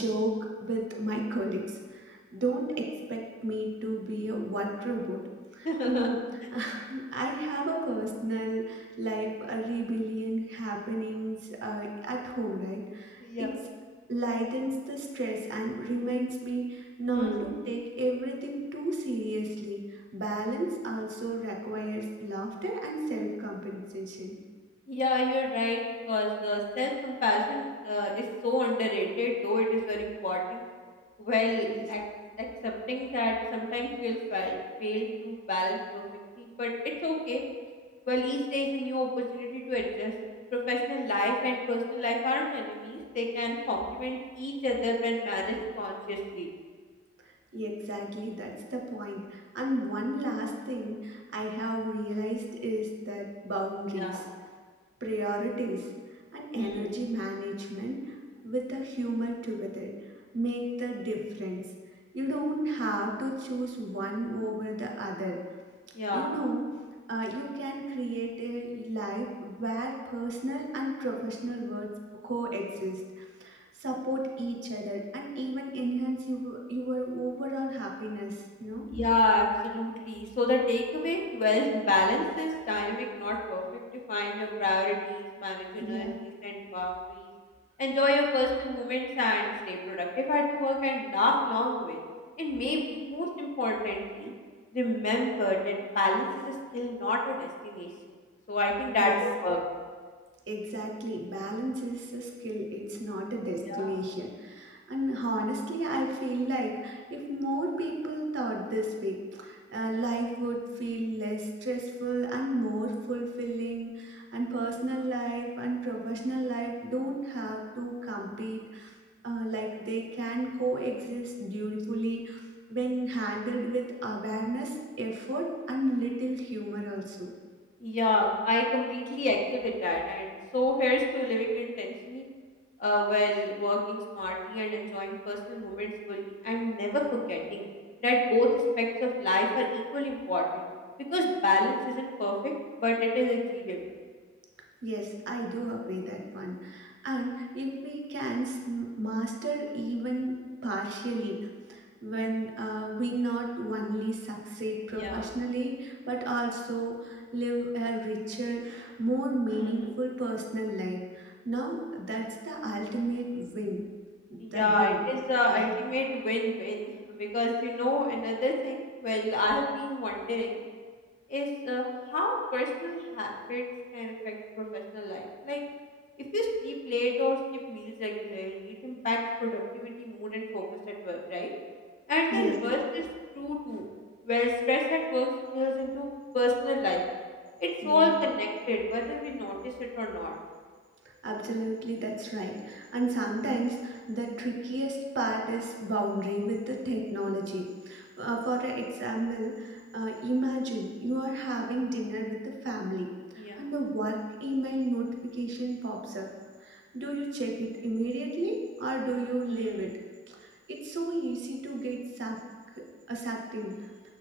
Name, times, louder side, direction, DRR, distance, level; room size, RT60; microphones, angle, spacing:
voice 1, 0.0-5.2 5.6-6.2 6.5-13.5 14.1-24.4 31.7-31.8 47.5-54.2 55.0-55.9 56.3-58.2 58.4-59.9 60.3-61.7 62.1-65.4 66.1-66.6 67.1-71.9 72.2-78.9 85.8-86.3 99.0-99.2 100.5-118.9 119.2-122.4 122.7-127.3 144.8-150.3 150.6-163.8 164.3-165.0 165.5-165.7 182.3-182.5 187.8-188.1 191.2-203.1 203.3-206.3 206.6-209.9 210.4-212.4 213.1-213.9, right 1 dB, 70° right, 1 dB, 0.6 m, -33 dB
voice 2, 5.6-6.1 13.2-13.5 17.1-17.4 24.9-30.6 31.2-32.0 32.4-34.5 34.8-36.0 36.4-36.7 37.0-37.4 38.1-40.1 40.5-46.5 54.0-54.2 56.5-56.9 65.9-66.3 78.9-83.8 84.1-87.3 87.8-92.0 92.4-94.3 94.7-97.9 98.5-99.6 103.7-104.0 127.8-132.2 132.8-137.7 138.0-140.6 141.1-142.5 142.8-143.8 154.9-155.3 159.5-159.9 164.4-170.6 171.3-173.7 173.9-175.6 176.3-177.4 177.7-181.5 182.1-183.0 183.3-183.9 184.2-186.1 186.3-187.0 187.6-190.3 203.4-203.6 209.5-209.9, left 1 dB, 40° left, 1 dB, 0.5 m, -29 dB
6.6 x 2.3 x 3.1 m, 1.5 s
head